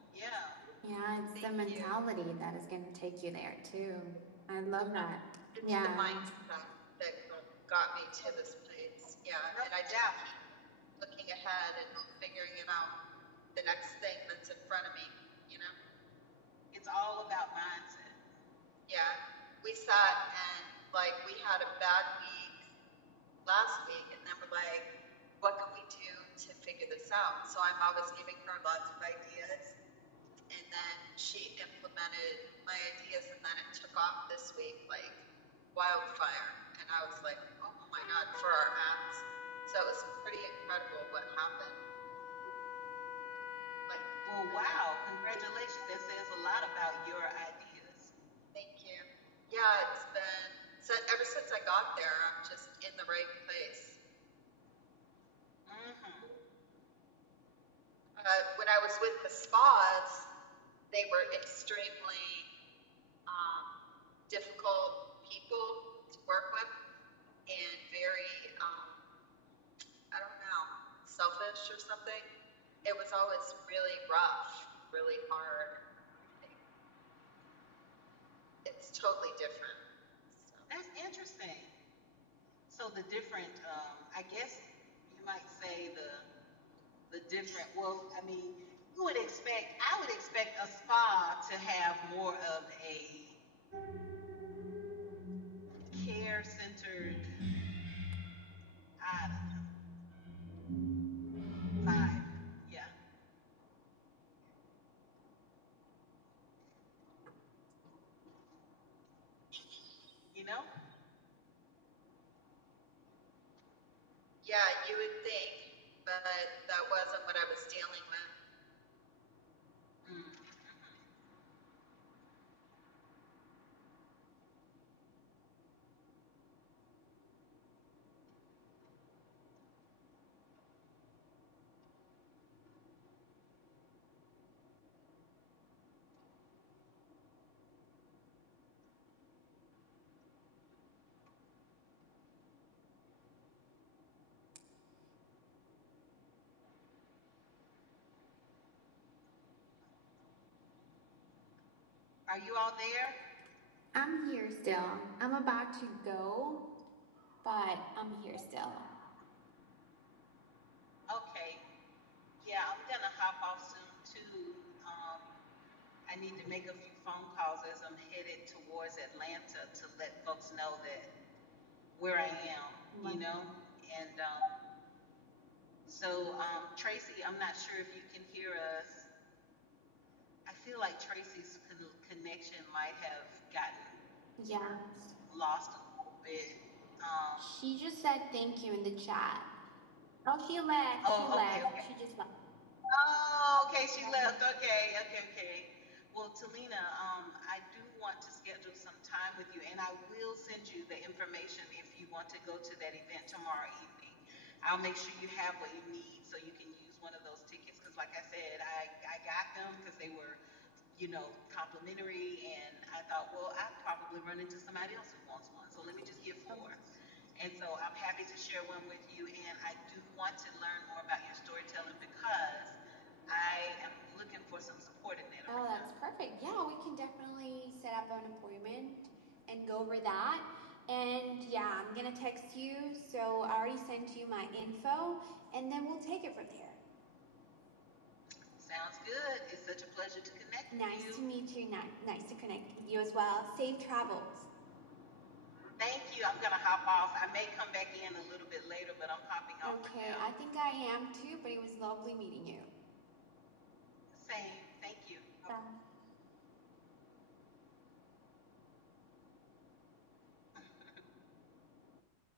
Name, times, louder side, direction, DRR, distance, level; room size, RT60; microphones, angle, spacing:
voice 1, 0.2-0.5 9.6-10.1 16.9-17.8 44.3-47.5 55.7-56.1 80.7-81.1 81.4-81.6 82.8-84.5 85.2-86.2 87.3-88.5 89.0-93.1 96.0-97.1 99.0-99.3 101.9-102.1 102.7-102.9 110.4-110.6 120.1-120.2 152.3-153.1 161.1-161.5 162.5-163.5 164.1-164.5 164.9-165.2 166.1-166.6 167.1-167.7 168.1-168.4 168.7-169.6 170.0-171.0 172.0-172.7 173.0-173.5 173.9-174.5 175.9-177.8 178.3-178.8 180.7-181.2 182.2-183.2 183.5-183.7 185.3-185.6 186.2-186.5 187.0-187.4 191.0-191.7 192.8-195.6 196.1-197.6 198.0-198.1 198.4-198.6 199.1-201.8 202.1-203.7 204.6-206.0 206.3-206.4 207.2-207.3 208.0-210.3 211.0-215.0 215.3-215.4 215.8-216.3 217.4-219.7 220.2-220.3 220.6-222.6 223.3-224.2 225.0-225.4 225.7-225.8 238.7-239.4 240.0-240.2 240.5-240.6 240.9-241.2 245.8-249.7 250.0-250.2 254.3-254.5 254.8-255.2, left 3 dB, 50° left, 6 dB, 1.0 m, -39 dB
voice 2, 0.8-4.2 4.5-5.2 5.6-6.2 11.9-12.0 87.5-87.6 109.5-110.1 153.9-156.7 157.4-158.9 172.9-173.2 184.4-184.9 187.4-189.4 190.3-191.6 192.0-192.1 194.0-194.1 216.2-216.6 225.5-229.0 229.5-236.8 240.7-244.3 249.6-252.7 255.5-255.7, right 5 dB, 70° right, 7 dB, 2.2 m, -39 dB
voice 3, 1.4-1.9 6.0-6.2 6.5-6.7 7.0-7.4 7.7-8.9 9.2-10.0 11.2-11.9 12.2-12.9 13.6-15.1 15.5-15.7 18.9-19.2 19.6-20.6 20.9-22.5 23.5-24.8 25.4-29.6 30.5-31.7 32.0-32.4 32.7-35.1 35.8-39.2 39.7-41.7 43.9-44.0 48.5-49.0 49.5-49.9 50.1-50.5 50.8-53.7 56.2-56.4 58.2-60.2 60.9-62.4 63.3-63.6 64.3-64.9 65.2-65.8 66.3-66.7 67.5-68.9 70.1-70.7 71.1-72.2 72.8-74.6 74.9-75.7 78.8-79.8 114.4-115.7 116.1-118.3, right 7 dB, 55° right, 7 dB, 0.7 m, -36 dB
Trumpet, 38.0-47.5, left 10 dB, 80° left, 1.6 m, -45 dB
sound 1, 93.7-98.4 99.1-102.0, equal, 5° right, 3.0 m, -41 dB
21.0 x 14.5 x 9.5 m, 1.5 s
omnidirectional pair, 2.1 m